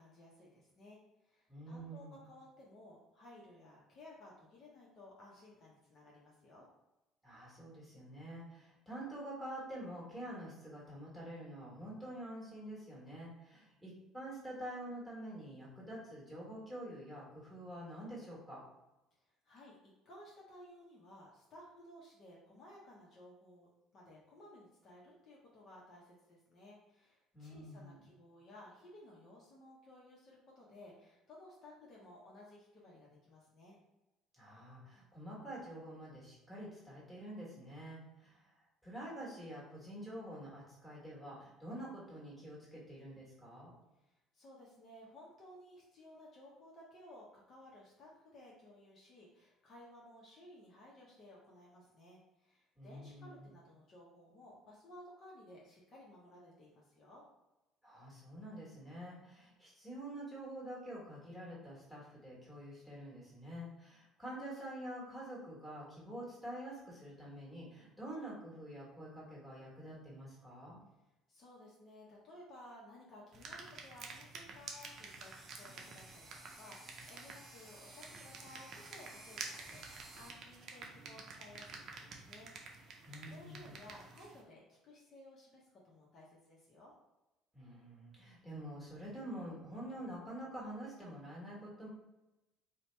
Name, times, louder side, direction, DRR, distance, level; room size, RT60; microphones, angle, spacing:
voice 1, 0.0-6.7 19.4-33.8 44.0-57.2 71.3-86.9, left 1 dB, 50° left, -4 dB, 0.7 m, -57 dB
voice 2, 1.5-2.2 7.2-18.6 27.3-28.0 34.3-38.4 38.8-43.8 52.8-53.5 57.8-70.8 83.1-83.8 87.5-91.9, right 1 dB, ahead, -6 dB, 1.4 m, -47 dB
sound 1, 73.3-84.4, right 4 dB, 55° right, 0.5 m, -50 dB
sound 2, 74.6-80.3, right 2 dB, 20° right, 0.7 m, -56 dB
2.7 x 2.1 x 3.2 m, 1.0 s
supercardioid pair, 85°, 0 cm